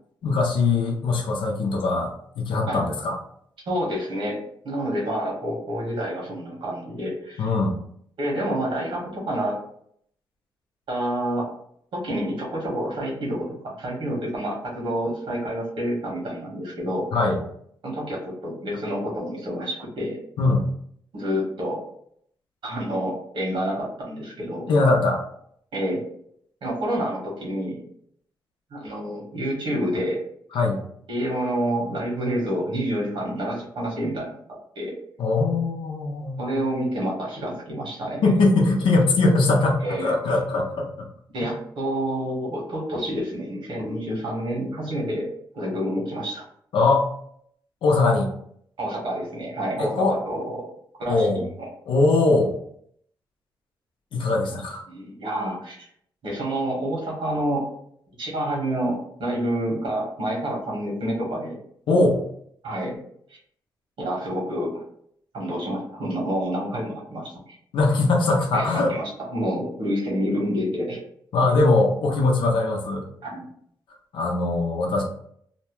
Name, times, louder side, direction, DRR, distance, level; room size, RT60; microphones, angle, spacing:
voice 1, 0.2-3.2 7.4-7.8 17.1-17.4 20.4-20.6 24.7-25.2 30.5-30.8 35.2-36.4 38.2-40.9 46.7-47.1 47.8-48.3 49.8-50.2 51.0-51.4 51.9-52.5 54.1-54.8 61.9-62.2 67.7-68.9 71.3-73.1 74.1-75.0, left 3 dB, 90° left, 1 dB, 0.7 m, -21 dB
voice 2, 3.7-7.5 8.2-9.6 10.9-11.5 11.9-17.1 17.8-20.2 21.1-21.8 22.6-24.7 25.7-26.0 26.6-27.8 28.7-30.2 31.1-34.4 34.7-34.9 36.4-38.2 39.8-40.1 41.3-45.3 45.5-46.4 48.8-50.7 51.0-51.7 54.9-55.9 56.2-57.7 58.2-61.6 62.6-63.0 64.0-64.8 65.3-67.6 68.5-71.0 73.2-73.4, equal, 80° right, -3 dB, 1.3 m, -28 dB
2.8 x 2.2 x 3.0 m, 0.66 s
cardioid pair, 100°, 8 cm